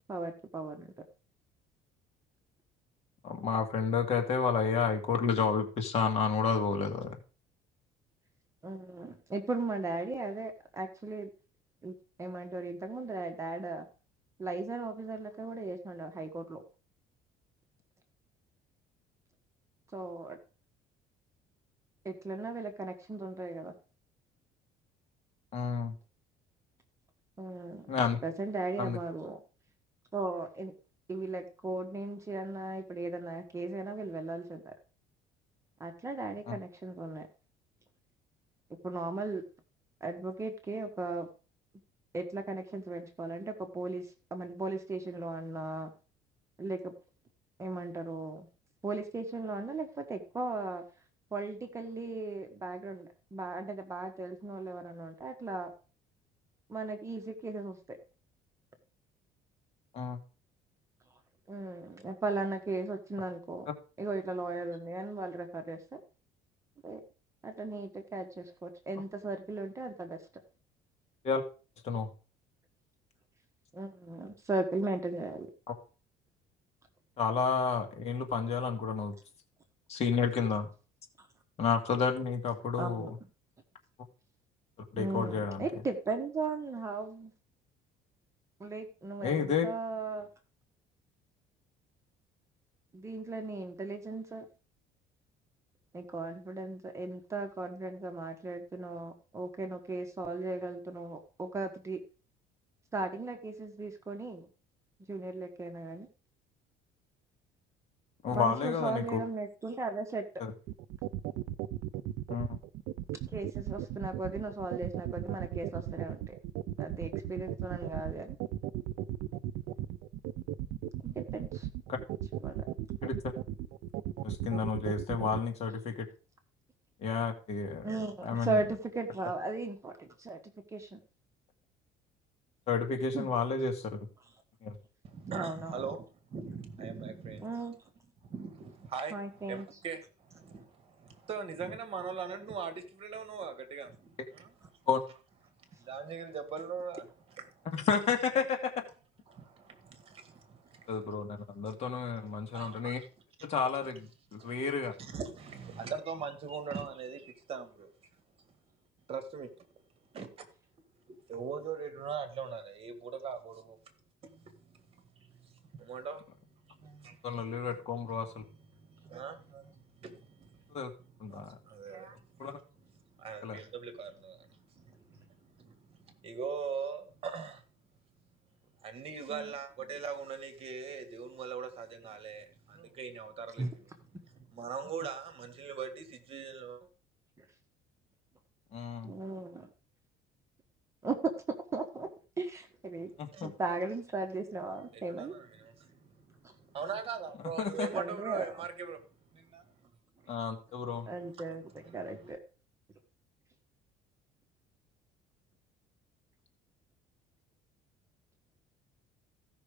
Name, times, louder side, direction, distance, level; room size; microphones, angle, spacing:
voice 1, 0.1-0.9 8.6-11.3 11.8-13.9 14.4-16.6 19.9-20.4 22.0-23.7 27.4-28.0 28.2-29.4 30.1-30.7 31.1-34.7 35.8-37.3 38.8-39.4 40.0-41.3 42.1-45.9 46.6-46.9 47.6-48.5 48.8-50.8 51.3-55.7 56.7-58.0 61.5-63.7 64.0-66.0 66.8-67.0 67.4-70.2 73.7-75.5 81.2-81.3 82.8-83.1 85.0-87.3 88.6-90.3 92.9-94.5 95.9-102.0 102.9-104.5 105.1-106.1 108.3-110.3 113.3-116.4 116.8-118.4 121.0-121.7 122.4-122.6 127.8-131.0 133.1-133.3 135.3-135.8 137.4-137.8 139.1-139.7 179.3-179.5 183.6-183.7 187.4-187.5 189.0-189.7 191.0-192.1 192.4-193.1 193.4-195.3 197.9-198.6 201.1-202.4, right 3 dB, 20° right, 1.4 m, -37 dB
voice 2, 3.2-7.2 25.5-25.9 27.9-28.2 28.8-29.0 36.5-36.6 59.9-60.2 71.2-71.4 71.8-72.1 77.2-79.2 79.9-80.7 81.6-83.1 84.9-85.6 89.2-89.7 108.2-109.2 110.4-110.5 112.3-112.6 121.9-122.0 123.0-123.3 124.2-126.1 127.0-127.9 128.2-128.6 132.7-134.1 134.6-134.8 144.9-145.0 147.7-148.8 150.9-153.0 153.4-154.9 167.2-168.4 170.7-170.9 171.2-171.6 172.4-172.5 173.4-173.6 188.7-189.1 193.2-193.5 197.6-197.9 200.3-201.1, left 5 dB, 45° left, 2.0 m, -31 dB
sound 1, 110.7-125.4, right 14 dB, 75° right, 0.7 m, -36 dB
voice 3, 135.0-137.5 138.2-139.1 139.5-144.5 145.8-147.7 149.3-151.1 151.7-151.8 152.5-153.1 153.4-153.5 154.4-154.7 155.0-157.9 159.1-159.7 160.1-160.5 161.3-163.8 164.2-165.0 165.4-166.2 166.7-167.2 168.7-170.8 171.2-172.5 173.2-177.6 178.8-183.6 184.2-186.9 193.3-193.5 194.9-199.0 199.3-199.9 200.2-200.3 200.9-201.3 201.9-202.3, right 6 dB, 35° right, 1.7 m, -41 dB
15.5 x 5.8 x 5.0 m
cardioid pair, 155°, 16 cm